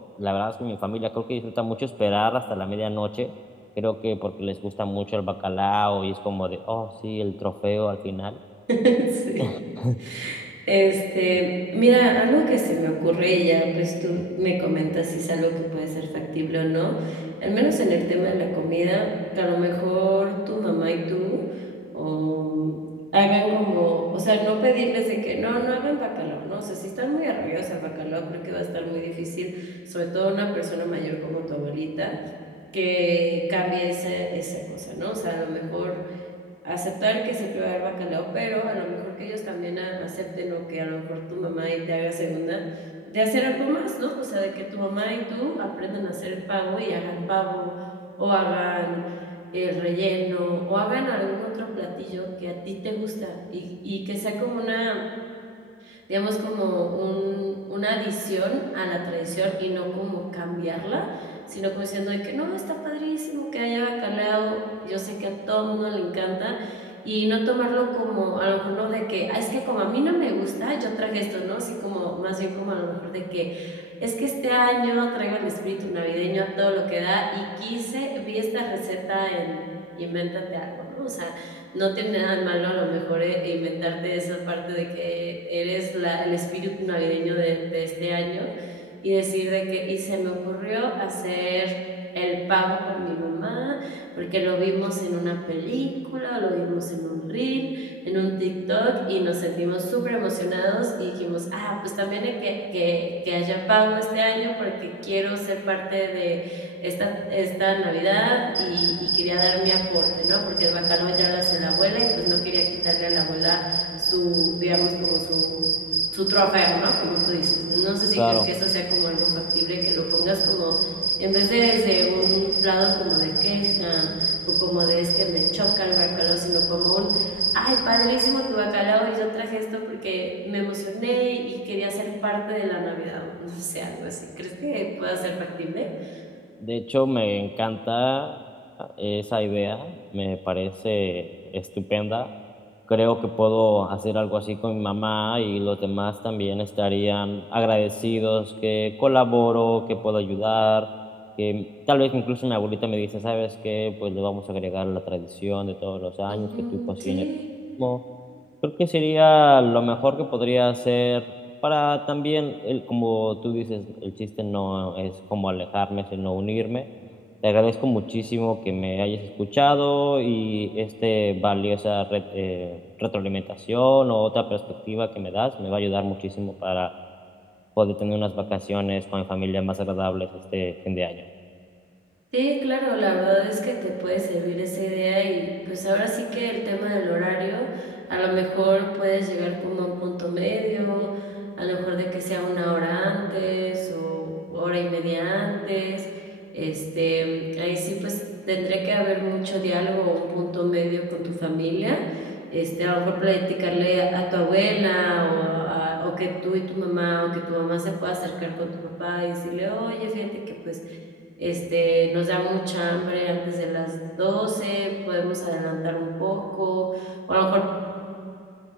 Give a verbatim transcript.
La verdad es que mi familia creo que disfruta mucho esperar hasta la medianoche. Creo que porque les gusta mucho el bacalao y es como de, oh, sí, el trofeo al final. Sí. Este, mira, algo que se me ocurre y ya, pues tú me comentas si es algo que puede ser factible o no. Al menos en el tema de la comida, que a lo mejor tu mamá y tú o hagan como, o sea, no pedirles de que no, no hagan bacalao, ¿no? O sea, si están muy arraigados al bacalao, creo que va a estar muy difícil, sobre todo una persona mayor como tu abuelita, que cambie esa, esa cosa, ¿no? O sea, a lo mejor aceptar que siempre va a haber bacalao, pero a lo mejor que ellos también a- acepten o que a lo mejor tu mamá y te haga segunda, de hacer algo más, ¿no? O sea, de que tu mamá y tú aprendan a hacer el pavo y hagan pavo, o hagan el relleno, o hagan algún otro platillo que a ti te gusta y, y que sea como una, digamos, como un- una adición a la tradición y no como cambiarla, sino como diciendo de que no, está padrísimo que haya bacalao, yo sé que a todo mundo le encanta, y no tomarlo como, a lo mejor no de que, "Ah, es que como a mí no me gusta, yo traje esto, ¿no? Así como, más bien como a lo mejor de que, es que este año traigo el espíritu navideño a todo lo que da y quise, vi esta receta en Invéntate algo, ¿no? O sea, no tiene nada de malo a lo mejor eh, inventarte esa parte de que eres la- el espíritu navideño de, de este año y decir de que, y se me ocurrió hacer el pavo con mi mamá, porque lo vimos en una película, lo vimos en un reel, en un TikTok y nos sentimos súper emocionados y dijimos, ah, pues también hay que, que, que haya pavo este año porque quiero ser parte de esta, esta Navidad y, y quería dar mi aporte, ¿no? Porque el bacalao ya lo hace la abuela y pues no quería quitarle a la abuela su, digamos, como su, su trofeo, ¿no? Como tú dices. No sé si crees que Claro. eso sea como algo factible, que lo pongas como, en vez de desde un lado como de queja o como de es que me choca el bacalao, sino como un, ay, padrísimo tu bacalao y yo traje esto porque me emocioné y quería ser parte de la Navidad, no sé, algo así. ¿Crees que pueda ser factible? De hecho, me encanta esa idea, me parece estupenda. Creo que puedo hacer algo así con mi mamá y los demás también estarían agradecidos que colaboro, que puedo ayudar, que tal vez incluso mi abuelita me dice, ¿sabes qué? Pues le vamos a agregar la tradición de todos los años, que tú Ujú, cocines sí. lo mismo. Creo que sería lo mejor que podría hacer para también, el, como tú dices, el chiste no es como alejarme, sino unirme. Te agradezco muchísimo que me hayas escuchado y este valiosa re- eh, retroalimentación o otra perspectiva que me das me va a ayudar muchísimo para poder tener unas vacaciones con mi familia más agradables este fin de año. Sí, claro, la verdad es que te puede servir esa idea y pues ahora sí que el tema del horario, a lo mejor puedes llegar como a un punto medio, a lo mejor de que sea una hora antes o hora y media antes, este, ahí sí pues tendría que haber mucho diálogo, un punto medio con tu familia, este, a lo mejor platicarle a, a tu abuela o, a- o que tú y tu mamá o que tu mamá se pueda acercar con tu papá y decirle, oye, fíjate que pues este, nos da mucha hambre antes de las doce, podemos adelantar un poco, o a lo mejor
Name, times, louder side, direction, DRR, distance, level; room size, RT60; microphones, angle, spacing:
voice 1, 0.2-3.3 3.8-8.4 9.4-10.0 118.2-118.5 136.6-138.4 138.8-142.3 142.9-150.9 151.4-157.2 157.8-158.0 158.6-161.3 161.6-166.8 167.4-173.4 173.7-174.6 174.9-176.9 177.8-181.2, left 1 dB, 5° left, 10 dB, 0.4 m, -24 dB
voice 2, 8.7-9.4 10.0-21.7 21.9-22.8 23.1-32.1 32.7-36.0 36.6-42.6 43.1-47.7 48.2-49.0 49.5-55.0 55.9-79.6 80.0-88.7 89.0-91.7 92.1-115.7 116.1-120.9 121.2-135.9 156.3-157.4 182.3-196.0 196.5-198.1 198.5-210.3 210.6-210.8 211.4-217.6, right 1 dB, 75° right, -2 dB, 3.3 m, -25 dB
sound 1, 108.5-128.3, right 4 dB, 35° right, 1.6 m, -23 dB
28.5 x 26.0 x 3.7 m, 2.4 s
head